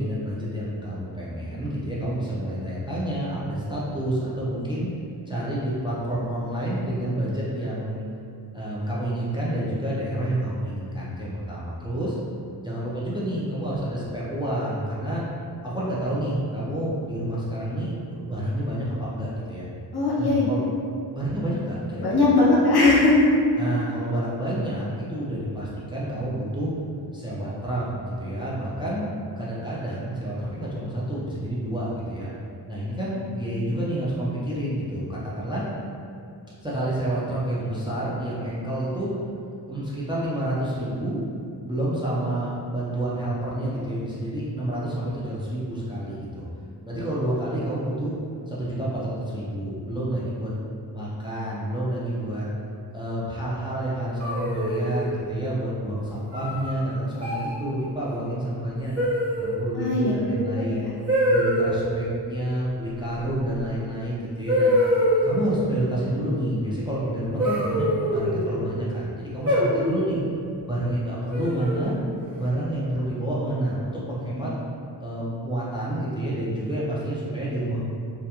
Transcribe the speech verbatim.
Dengan budget yang kamu pengen gitu ya, kamu bisa mulai tanya-tanya, update status, atau mungkin cari di platform online dengan budget yang, eee, kamu inginkan dan juga daerah yang kamu inginkan, itu yang pertama. Terus jangan lupa juga nih, kamu harus ada spare uang, karena aku kan nggak tahu nih, kamu di rumah sekarang nih barangnya banyak apa enggak gitu ya. Oh, Nah, iya iya. kalau barangnya banyak nggak kira-kira? Banyak banget, Kak. Nah, kalau barang banyak itu udah dipastikan kamu butuh sewa truk gitu ya. Bahkan kadang-kadang sewa truknya nggak cuma satu, bisa jadi dua gitu ya. Nah, ini kan biaya juga nih yang harus kamu pikirin gitu. Katakanlah sekali sewa truk yang besar, yang engkel itu, mmm, sekitar lima ratus ribu belum sama bantuan helper-nya gitu ya, bisa jadi enam ratus sampai tujuh ratus ribu sekali gitu. Berarti kalau dua kali kamu butuh satu juta empat ratus ribu, belum lagi buat makan, belum lagi buat, eee, hal-hal yang harus kamu bayar gitu ya, buat buang sampahnya, kadang suka ada itu, "Nih Pak, buangin sampahnya enam puluh Ah, ribu iya dan bener lain-lain, ya. beli trash bag-nya, beli karung dan lain-lain gitu ya. Dan kamu harus prioritasin dulu nih, biasanya kalau pindah rumah tuh banyak barangnya terlalu banyak kan. Jadi kamu sortir dulu nih, barang yang nggak perlu mana, barang yang perlu dibawa mana, untuk menghemat, eee, muatan gitu ya, dan juga yang pastinya supaya di rumah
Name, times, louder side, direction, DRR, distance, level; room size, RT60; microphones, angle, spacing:
voice 1, 0.0-4.9 5.3-8.1 8.5-12.2 12.6-15.2 15.6-19.7 20.2-20.6 21.1-22.0 23.6-26.7 27.1-27.9 28.2-29.0 29.4-32.3 32.7-35.6 36.6-39.1 39.7-41.2 41.6-46.5 46.8-48.1 48.5-50.5 50.9-52.5 52.9-59.0 59.4-60.8 61.3-64.8 65.2-70.2 70.7-72.0 72.4-74.5 75.0-77.8, right 1 dB, 10° right, -8 dB, 0.4 m, -29 dB
voice 2, 19.9-20.5 22.0-23.1 59.8-60.9, left 2 dB, 60° left, -5 dB, 0.7 m, -20 dB
sound 1, 54.2-55.1 56.3-56.7 57.2-57.5 58.9-59.6 61.1-61.7 63.6-63.7 64.5-65.4 67.4-68.5 69.4-70.1 71.3-71.9, equal, 35° right, 1.0 m, -24 dB
2.3 x 2.1 x 2.8 m, 2.5 s
wide cardioid pair, 65°, 44 cm